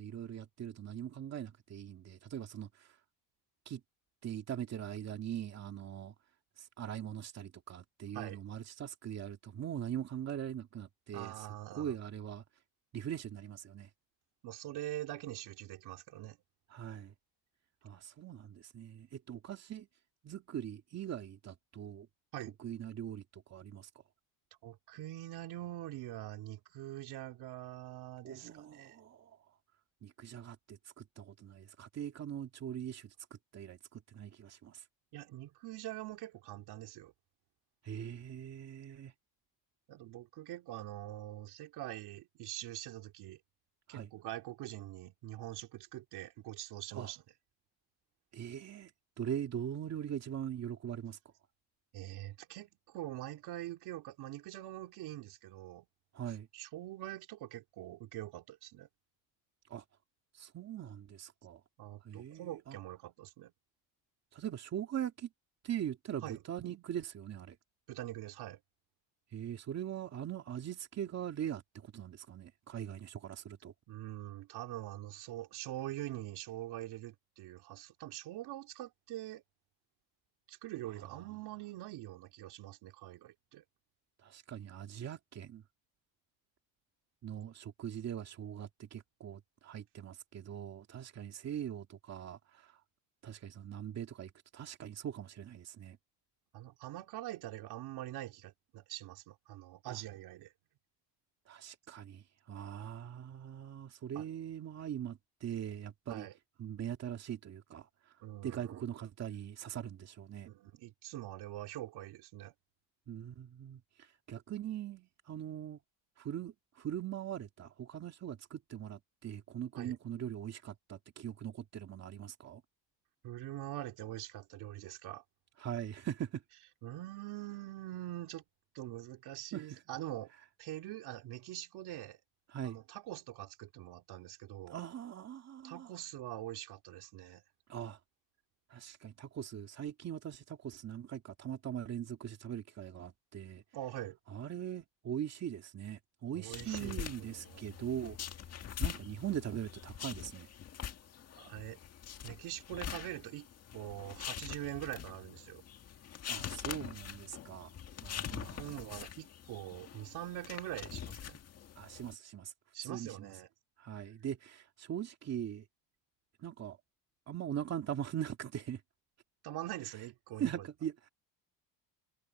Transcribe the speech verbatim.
いろいろやってると何も考えなくていいんで、例えばその、切って炒めてる間に、あの、洗い物したりとかっていうのをマルチタスクでやると、もう何も考えられなくなって、すっごいあれはリフレッシュになりますよね。もうそれだけに集中できますからね。はい。あ、そうなんですね。えっと、お菓子作り以外だとはい。得意な料理とかありますか？得意な料理は肉じゃがですかね。おー、肉じゃがって作ったことないです。家庭科の調理実習で作った以来作ってない気がします。いや、肉じゃがも結構簡単ですよ。へえ、あと僕結構あのー世界一周してた時、はい。結構外国人に日本食作ってご馳走してましあ、たね。ええ、どれ、どの料理が一番喜ばれますか？えーと、結構毎回受けようか、まあ肉じゃがも受けいいんですけど、はい。生姜焼きとか結構受けよかったですね。あ、そうなんですか。あと、コロええ、あ、ッケも良かったですね。例えば生姜焼きって言ったらはい。豚肉ですよね、あれ。豚肉です。はい。ええ、それはあの味付けがレアってことなんですかね。海外の人からすると。うーん、多分あの、そう、醤油に生姜入れるっていう発想、多分生姜を使って作る料理があんまりあないような気がしますね、海外って。あ、確かにアジア圏の食事では生姜って結構入ってますけど、確かに西洋とか、確かにその南米とか行くと確かにそうかもしれないですね。あの、甘辛いタレがあんまりない気がなしますもん。あの、アジあ、ア以外で。確かに。ああ、そあ、れも相まって、やっぱりはい。目新しいというか、うで、外ーん、国の方に刺さるんでしょうね。うん、いつもあれは評価いいですね。うーん。逆に、あの、振る、振る舞われた、他の人が作ってもらって、このはい。国のこの料理美味しかったって記憶残ってるものありますか？振る舞われて美味しかった料理ですか？はい。うーん、ちょっと難しい。あ、でも、ペルー、あ、メキシコで、あの、はい。タコスとか作ってもらったんですけど、タコあスは美味しかったですね。あ、あ、確かにタコス、最近私タコス何回かたまたま連続して食べる機会があって、あ、はい。あれ、美味しいですね。美味美味しいでしいんですす。けど、なんか日本で食べると高いですね。はい。メキシコで食べるといっこはちじゅうえんぐらいからあるんですよ。あ、そうなんですか。日本はいっこに、さんびゃくえんぐらいしますね。あ、します、します。普しま通にします。すよね。はい。で、正直、なんか、あんまお腹にたまんなくて、たまんないですよね、いっこ、2なんか、い個じゃ。や、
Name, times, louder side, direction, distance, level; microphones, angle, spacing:
voice 1, 0.0-3.0 3.7-3.8 4.2-6.1 6.6-12.4 12.9-13.9 16.7-17.1 17.8-19.9 20.2-22.1 22.6-24.0 28.2-29.6 30.0-33.1 33.5-34.9 37.8-39.1 43.9-44.1 46.9-47.1 48.3-48.9 49.2-51.2 56.1-56.5 59.7-59.8 60.3-61.6 62.0-62.8 64.3-65.3 65.6-67.6 69.3-73.7 80.9-81.2 84.2-85.6 87.2-92.8 93.2-96.0 99.9-100.0 101.5-106.3 106.6-110.5 113.1-115.8 116.2-122.6 125.6-126.4 129.5-129.8 132.5-132.8 134.7-135.9 137.7-138.0 138.7-143.6 144.3-148.2 148.8-150.5 156.3-159.0 161.8-162.5 162.8-163.3 163.8-165.7 166.4-166.8 167.3-168.8 169.9-170.1 170.4-171.1, right 10 dB, 35° right, 2.3 m, -41 dB
voice 2, 11.1-11.9 14.4-16.4 22.3-22.5 24.6-29.0 35.1-37.1 39.9-43.4 43.9-47.2 51.9-55.9 56.5-58.9 61.8-63.5 66.2-66.4 67.9-68.6 73.9-79.4 80.5-83.6 96.5-100.5 104.2-104.3 106.1-106.3 108.2-108.8 110.5-112.5 119.8-119.9 123.2-125.2 126.8-128.4 128.7-130.3 130.6-132.2 132.6-134.8 135.6-137.4 143.7-144.2 146.3-147.6 151.4-151.8 152.2-153.5 153.7-155.6 158.3-161.4 162.7-163.5 169.4-170.7, right 15 dB, 60° right, 3.6 m, -44 dB
sound 1, 146.5-162.1, left 9 dB, 35° left, 1.8 m, -44 dB
cardioid pair, 150°, 43 cm